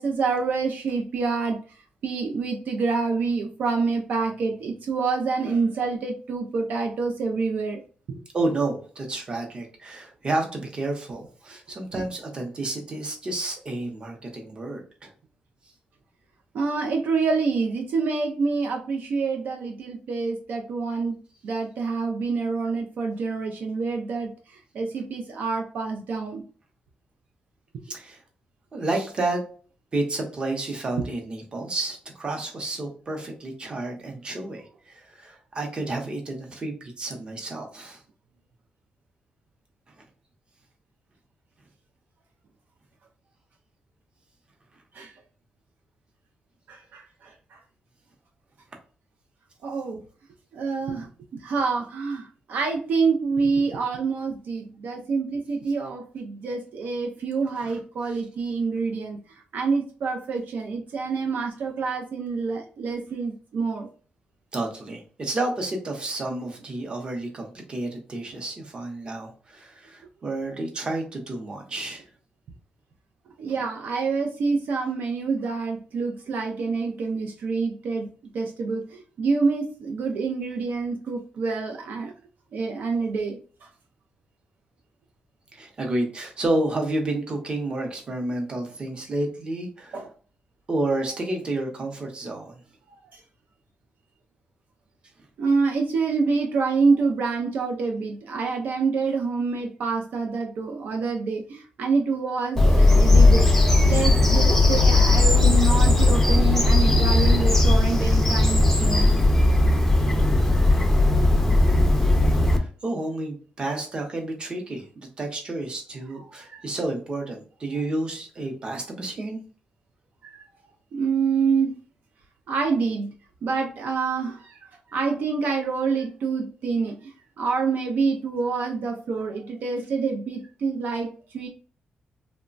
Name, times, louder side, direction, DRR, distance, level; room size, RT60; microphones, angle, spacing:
voice 1, 0.0-1.6 2.0-7.8 8.1-8.2 11.9-12.0 16.5-21.2 21.4-24.3 24.7-26.4 44.9-45.1 46.7-47.6 49.6-50.0 50.5-51.1 51.3-59.2 59.5-63.9 73.4-78.1 78.3-82.1 82.5-83.4 89.9-90.1 93.1-93.2 95.4-109.1 116.4-116.6 120.3-120.4 120.9-121.7 122.5-123.1 123.4-124.6 124.9-127.1 127.4-131.5, right 4 dB, 70° right, 2 dB, 0.4 m, -27 dB
voice 2, 8.3-15.1 27.9-28.2 28.7-29.4 29.9-38.0 57.6-57.8 58.1-58.2 64.5-72.1 85.5-90.0 90.7-92.6 112.6-119.4, right 2 dB, 35° right, 2 dB, 0.7 m, -30 dB
Bird vocalization bird call bird song, 102.6-112.6, left 2 dB, 10° left, 0.4 m, -17 dB
2.9 x 2.1 x 2.4 m, 0.41 s
wide cardioid pair, 145°, 3 cm